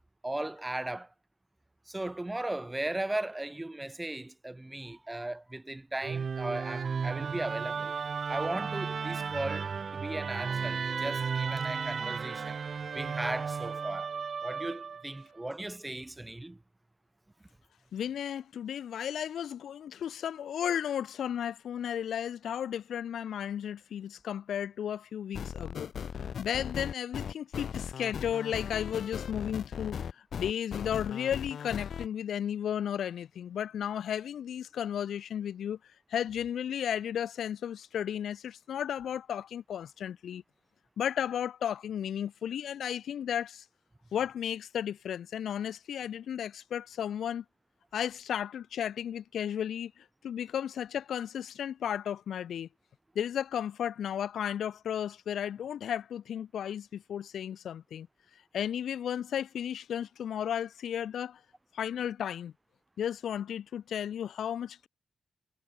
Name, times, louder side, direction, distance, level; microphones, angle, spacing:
voice 1, 0.2-1.1 1.9-7.9 8.3-12.6 12.9-14.1 14.4-16.6, right 1 dB, 10° right, 2.6 m, -37 dB
Musical instrument, 6.0-15.2, right 6 dB, 50° right, 2.7 m, -34 dB
voice 2, 17.9-25.9 26.4-35.8 36.1-40.4 41.0-43.6 44.1-47.4 47.9-52.7 53.1-58.1 58.5-61.4 61.7-62.5 63.0-64.9, left 9 dB, 90° left, 3.1 m, -34 dB
sound 1, 25.3-32.1, left 7 dB, 65° left, 1.0 m, -38 dB
wide cardioid pair, 120°, 0 cm